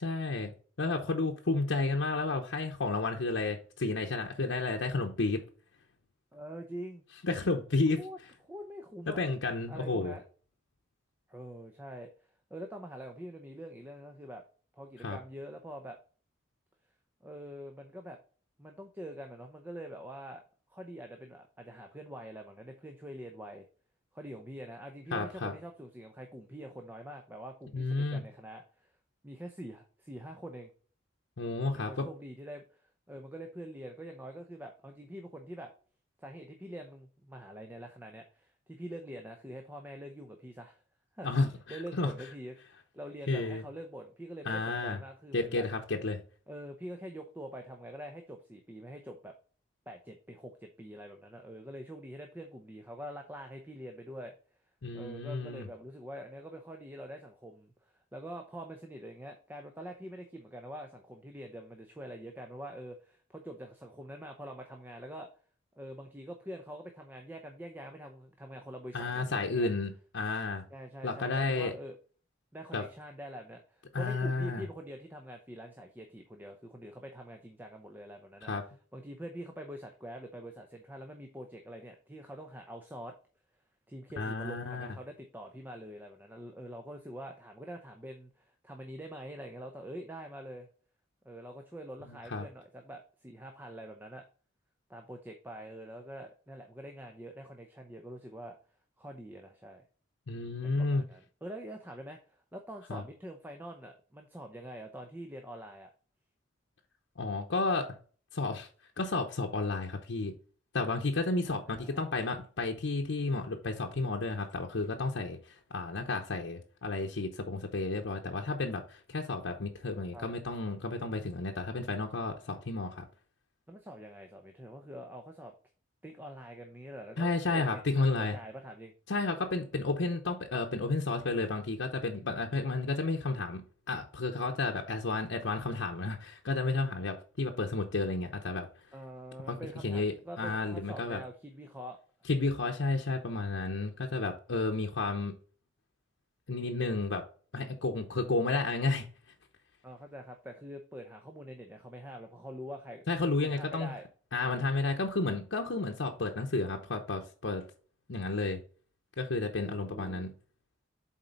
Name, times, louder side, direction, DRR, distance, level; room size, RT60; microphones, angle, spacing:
voice 1, 0.0-0.5 0.8-5.4 7.2-8.0 9.1-10.1 15.0-15.2 25.1-25.5 27.7-28.2 31.4-32.1 41.2-42.1 43.3-43.6 44.5-45.0 45.3-46.2 54.8-55.7 68.9-70.6 71.0-71.7 72.7-72.8 73.9-74.7 78.5-78.6 84.2-84.9 92.3-92.4 100.3-101.0 102.9-103.0 107.2-107.9 108.3-108.7 109.0-110.3 110.7-123.0 127.2-128.4 129.1-138.7 139.5-139.6 139.8-141.2 142.3-145.3 146.5-147.2 147.5-149.0 153.1-153.9 154.3-157.6 158.1-158.6 159.2-160.3, left 3 dB, 85° left, 1 dB, 0.8 m, -32 dB
voice 2, 6.3-7.0 8.0-8.2 8.4-9.2 9.7-10.2 11.3-12.1 12.5-14.4 14.7-16.0 17.2-18.2 18.6-20.4 20.7-23.7 24.1-28.9 29.2-30.7 31.7-35.7 36.2-40.8 41.1-41.3 41.7-42.6 42.9-45.7 46.5-49.3 49.9-54.3 54.9-65.3 65.7-69.7 70.7-72.0 72.5-78.5 78.9-83.1 83.9-90.7 91.2-94.2 94.9-98.6 99.0-99.9 100.6-105.9 111.7-112.0 120.1-120.3 123.7-125.5 126.0-128.9 138.9-142.0 149.8-153.1 153.4-154.0 159.6-160.3, equal, 10° right, 4 dB, 0.7 m, -45 dB
7.4 x 4.4 x 3.9 m, 0.42 s
head